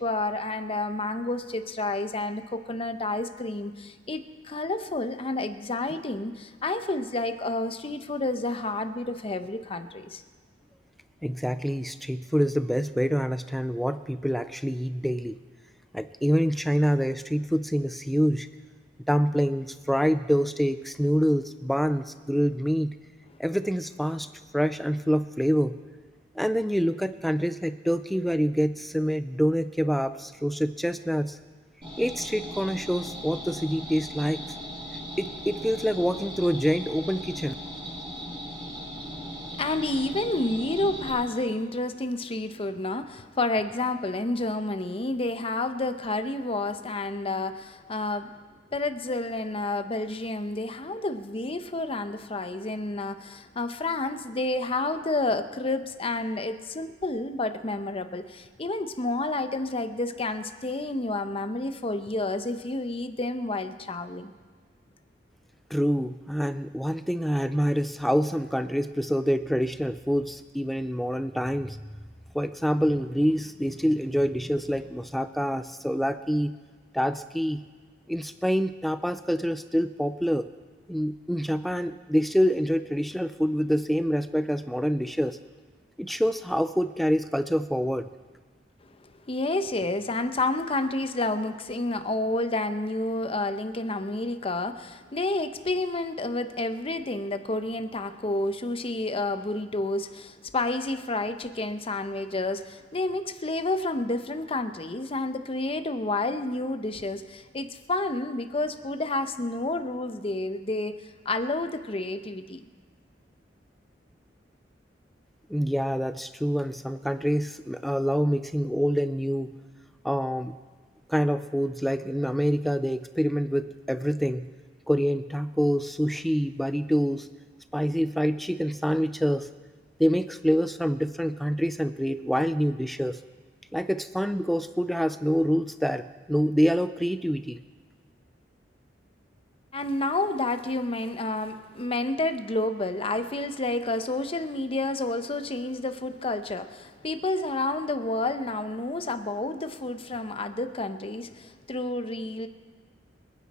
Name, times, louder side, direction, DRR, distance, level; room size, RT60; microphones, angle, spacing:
voice 1, 0.0-10.2 39.5-48.3 48.7-64.3 89.0-111.0 111.2-112.6 139.7-152.5, left 2 dB, 30° left, 9 dB, 0.8 m, -30 dB
voice 2, 11.2-15.4 15.9-18.5 19.1-22.9 23.4-24.3 24.5-25.8 26.4-31.4 32.0-34.5 35.2-37.5 65.7-71.8 72.3-76.6 76.9-77.6 78.1-80.5 80.9-85.4 86.0-88.1 115.5-119.6 120.0-120.6 121.1-124.5 124.9-127.3 127.7-129.5 130.0-133.2 133.7-137.6, equal, ahead, 11 dB, 0.3 m, -26 dB
sound 1, 31.8-41.1, equal, 25° right, 5.9 m, -38 dB
25.5 x 9.5 x 4.2 m, 1.4 s
head